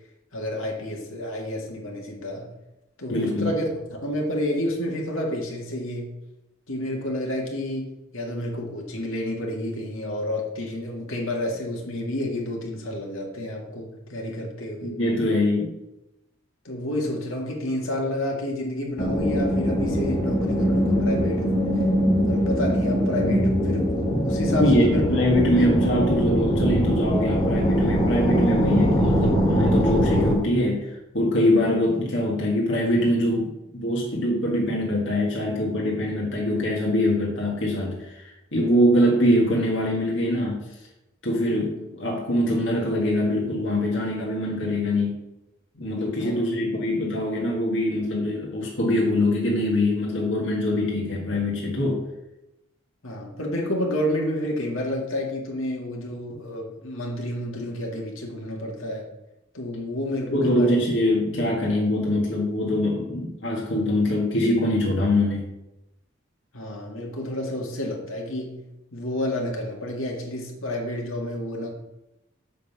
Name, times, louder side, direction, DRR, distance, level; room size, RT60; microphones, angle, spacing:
voice 1, 0.3-2.5 3.0-6.1 6.7-14.9 16.6-21.5 22.3-25.0 25.6-25.8 46.2-46.5 46.7-46.8 53.0-59.1 59.5-60.7 66.5-68.6 68.9-71.7, left 1 dB, 85° left, -1 dB, 2.0 m, -30 dB
voice 2, 3.1-3.5 14.8-15.7 24.4-40.7 41.2-45.2 45.8-52.0 60.3-65.5, left 1 dB, 65° left, -2 dB, 1.7 m, -23 dB
sound 1, 19.0-30.4, equal, 20° left, 1.4 m, -22 dB
6.5 x 5.6 x 6.8 m, 0.92 s
head